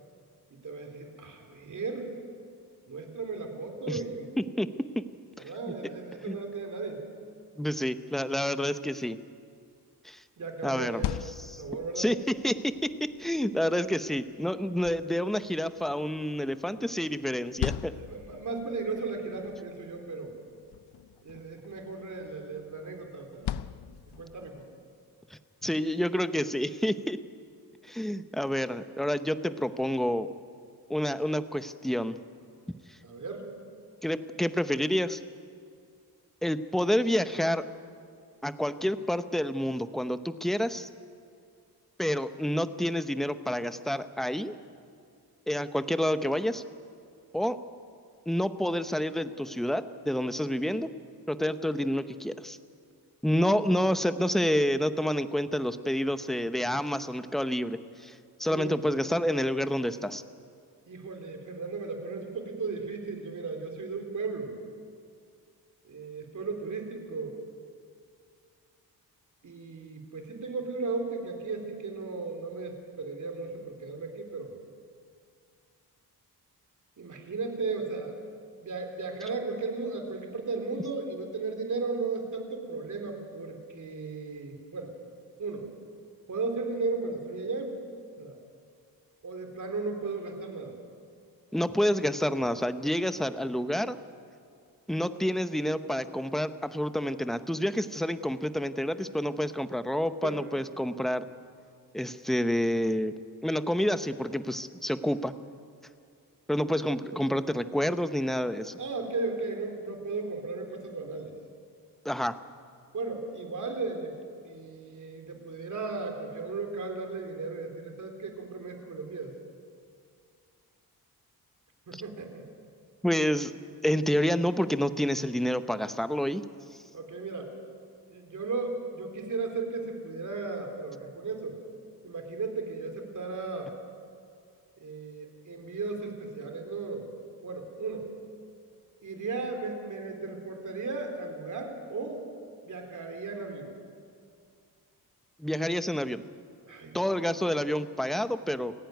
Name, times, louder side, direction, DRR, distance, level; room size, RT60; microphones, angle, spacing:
voice 1, 0.5-2.2 2.9-4.4 5.4-7.0 10.4-11.2 11.6-12.1 17.9-20.4 21.2-23.6 24.2-24.7 33.0-33.5 58.4-58.9 60.9-64.5 65.8-67.4 69.4-74.6 77.0-78.1 78.6-84.9 85.4-85.7 86.3-87.8 88.2-88.4 89.2-90.8 100.2-100.4 107.1-107.3 108.8-111.3 112.9-114.1 114.4-119.3 121.9-122.4 126.9-127.5 128.1-131.6 132.0-133.7 134.8-137.1 137.4-138.1 139.0-142.2 142.6-143.7 146.6-147.3, right 3 dB, 50° right, 4 dB, 3.7 m, -35 dB
voice 2, 7.6-9.2 10.0-10.2 10.6-11.0 11.5-11.6 12.0-12.2 12.4-12.6 13.0-17.9 25.6-27.2 27.9-30.3 30.9-32.2 34.0-35.2 36.4-37.6 38.4-40.9 42.0-44.5 45.5-46.6 47.3-47.6 48.3-50.9 51.3-52.6 53.2-60.2 91.5-94.0 94.9-101.3 101.9-103.1 103.4-105.3 106.5-108.8 112.0-112.3 121.9-122.0 123.0-123.5 123.8-126.4 145.4-146.2 146.9-148.7, equal, ahead, 11 dB, 0.8 m, -28 dB
opening fridge, 10.7-24.7, left 11 dB, 85° left, 0.7 m, -41 dB
29.0 x 15.5 x 9.4 m, 2.3 s
wide cardioid pair, 140°, 39 cm